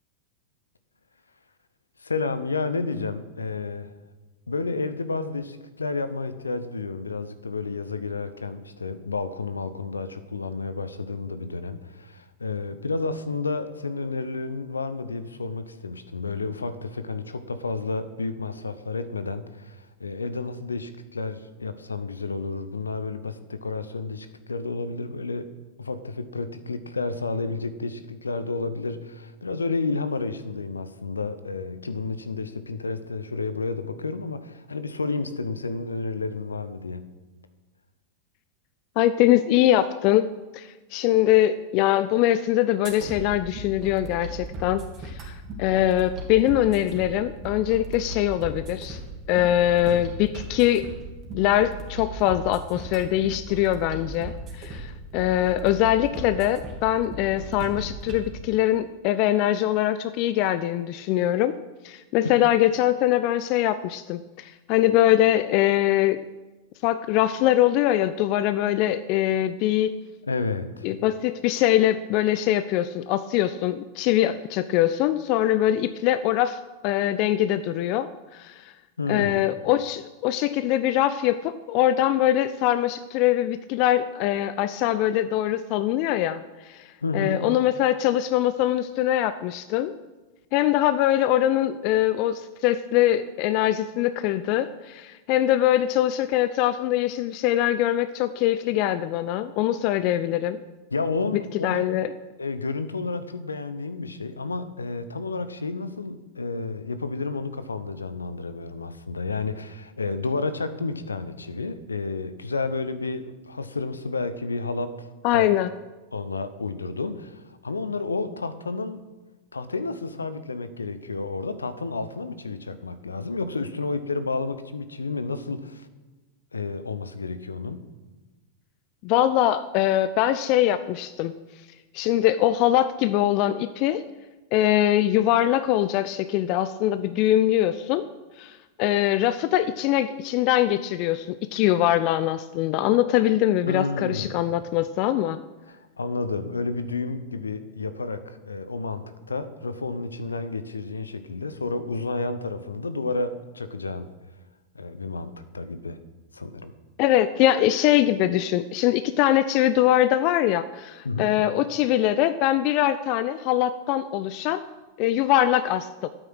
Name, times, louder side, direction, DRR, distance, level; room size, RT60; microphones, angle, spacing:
voice 1, 2.0-3.9 4.5-25.5 25.8-37.2 70.2-70.9 79.0-79.5 87.0-87.5 100.9-101.8 102.4-115.5 116.1-119.1 119.5-125.9 126.5-127.9 143.7-144.5 145.7-154.1 154.7-156.0 156.3-156.7 161.0-161.4, left 3 dB, 75° left, 14 dB, 0.8 m, -31 dB
voice 2, 39.0-40.3 40.5-45.3 45.6-49.0 49.3-50.9 51.3-61.5 61.8-66.2 66.8-69.9 70.8-78.6 79.1-86.8 87.1-89.9 90.5-100.6 101.6-102.1 115.2-115.7 129.0-131.3 131.9-134.0 134.5-138.1 138.4-145.4 157.0-164.6 165.0-166.1, left 13 dB, 45° left, 14 dB, 0.5 m, -22 dB
sound 1, 42.8-58.3, right 1 dB, 30° right, 2.7 m, -37 dB
12.5 x 9.1 x 6.2 m, 1.2 s
figure-of-eight pair, 90°, 0 cm